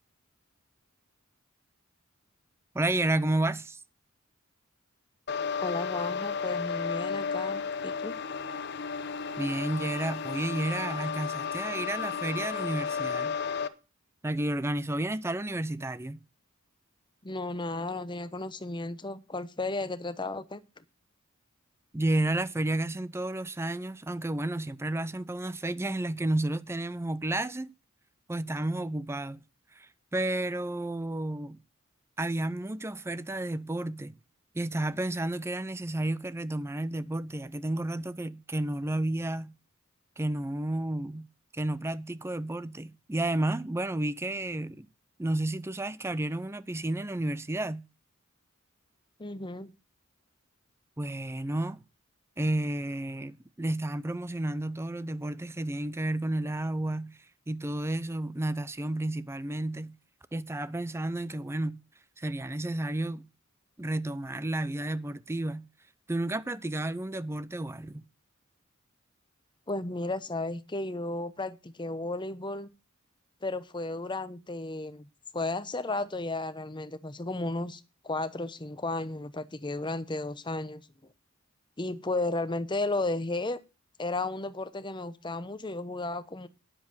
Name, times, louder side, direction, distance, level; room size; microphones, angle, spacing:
voice 1, 2.7-3.8 9.4-13.4 14.2-16.2 21.9-27.7 28.3-29.4 29.8-31.6 32.2-34.2 34.5-39.5 40.2-41.3 41.5-44.9 45.2-47.8 51.0-51.8 52.4-57.2 57.5-60.0 60.3-61.8 62.2-63.3 63.8-65.7 66.1-68.0, right 1 dB, 10° right, 0.5 m, -31 dB
sound 1, 5.3-13.7, left 6 dB, 55° left, 0.9 m, -33 dB
voice 2, 5.6-8.1 17.2-20.8 49.2-49.7 69.7-72.7 73.4-75.1 75.3-80.8 81.8-83.6 84.0-86.5, left 2 dB, 20° left, 0.8 m, -34 dB
10.0 x 7.9 x 6.8 m
head